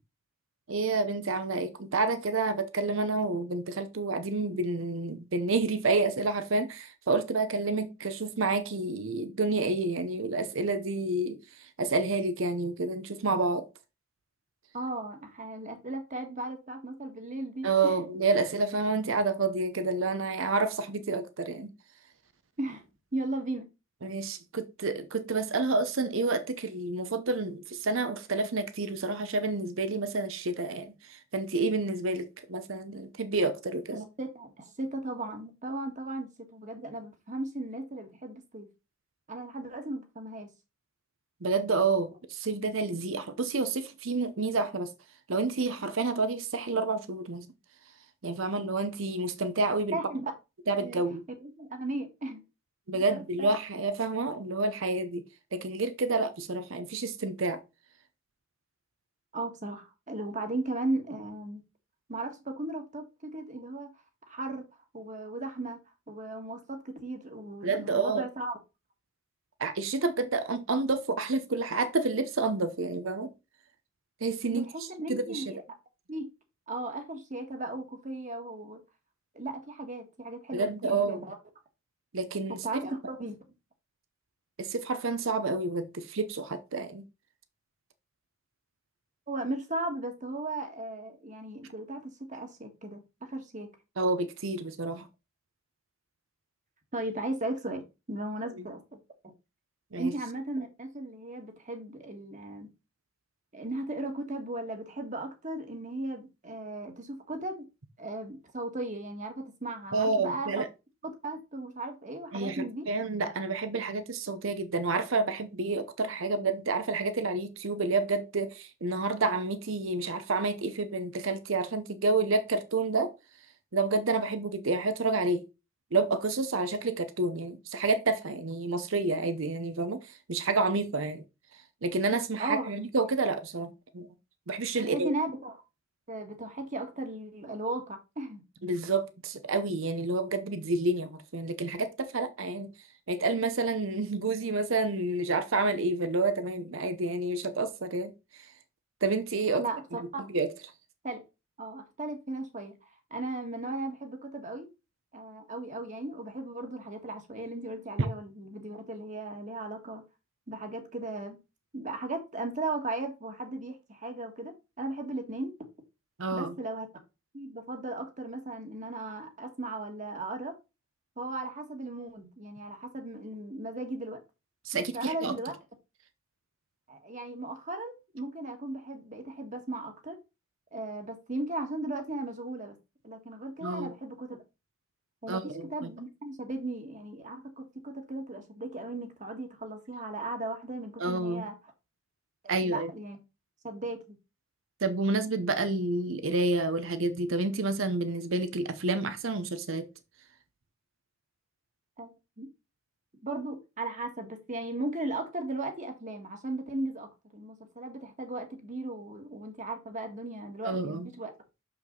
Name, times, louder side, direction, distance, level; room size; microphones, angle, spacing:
voice 1, 0.7-11.4 11.8-13.7 17.6-21.7 24.0-34.1 41.4-44.9 45.3-47.4 48.2-50.0 50.7-51.2 52.9-55.2 55.5-57.6 67.6-68.2 69.6-73.3 74.2-74.7 75.1-75.4 80.5-81.2 82.1-82.6 84.6-87.0 94.0-95.1 98.6-98.7 99.9-100.1 109.9-110.6 112.3-123.1 123.7-125.4 125.9-130.0 130.3-131.2 131.8-134.1 134.5-135.1 138.6-142.7 143.1-148.1 149.0-149.6 150.3-150.5 166.2-166.5 174.7-175.3 183.6-183.9 185.3-185.9 191.0-191.5 192.5-192.9 194.8-199.9 210.6-211.1, right 3 dB, 80° right, 0.8 m, -29 dB
voice 2, 14.7-17.9 22.6-22.8 23.1-23.7 33.9-38.7 39.3-40.5 49.9-50.3 50.8-51.0 51.4-52.4 52.9-53.5 59.3-61.6 62.1-63.9 64.3-64.7 64.9-65.8 66.1-68.6 74.5-75.6 76.1-76.3 76.7-78.8 79.3-81.3 82.6-83.5 89.3-93.7 96.9-99.3 100.0-102.7 103.5-107.7 108.0-110.6 111.0-112.9 132.4-132.7 134.8-135.6 136.1-138.4 149.6-150.2 151.0-151.2 151.6-154.7 155.1-160.0 160.5-161.4 161.7-165.5 166.3-166.9 167.3-170.6 171.2-174.2 174.7-175.6 176.9-180.2 180.7-182.8 183.0-184.4 185.2-191.6 192.4-193.2 193.6-194.2 202.0-202.5 203.2-211.3, right 2 dB, 40° right, 1.7 m, -36 dB
6.7 x 5.9 x 3.9 m
head